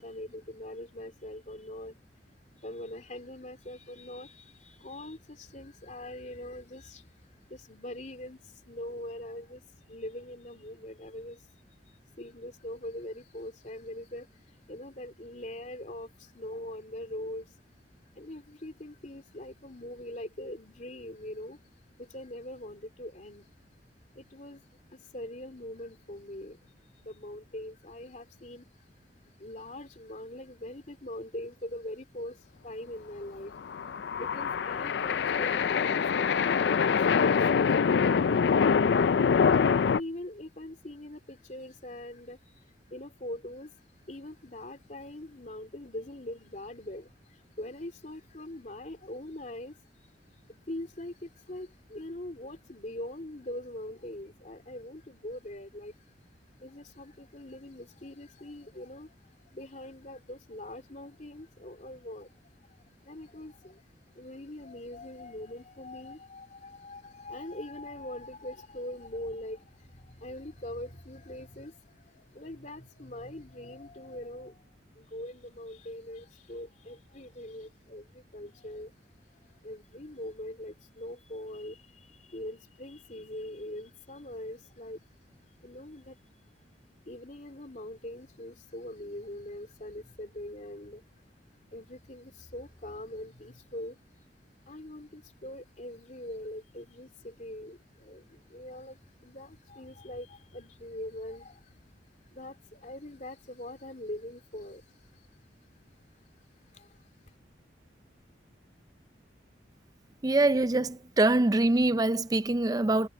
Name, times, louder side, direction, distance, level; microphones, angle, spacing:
voice 1, 0.0-2.0 2.5-11.5 11.9-17.5 18.2-21.6 22.0-23.5 24.1-24.6 24.9-28.7 29.2-33.5 34.2-39.1 39.8-43.8 44.1-50.1 50.5-55.9 56.6-59.1 59.4-62.8 63.0-63.8 64.1-78.9 79.3-85.0 85.6-86.2 87.0-91.0 91.7-94.0 94.7-101.8 102.3-105.2 106.7-107.0, left 1 dB, 45° left, 3.0 m, -42 dB
sound 1, 33.6-40.0, left 6 dB, 65° left, 0.4 m, -25 dB
voice 2, 110.2-113.1, right 2 dB, 20° right, 0.4 m, -24 dB
head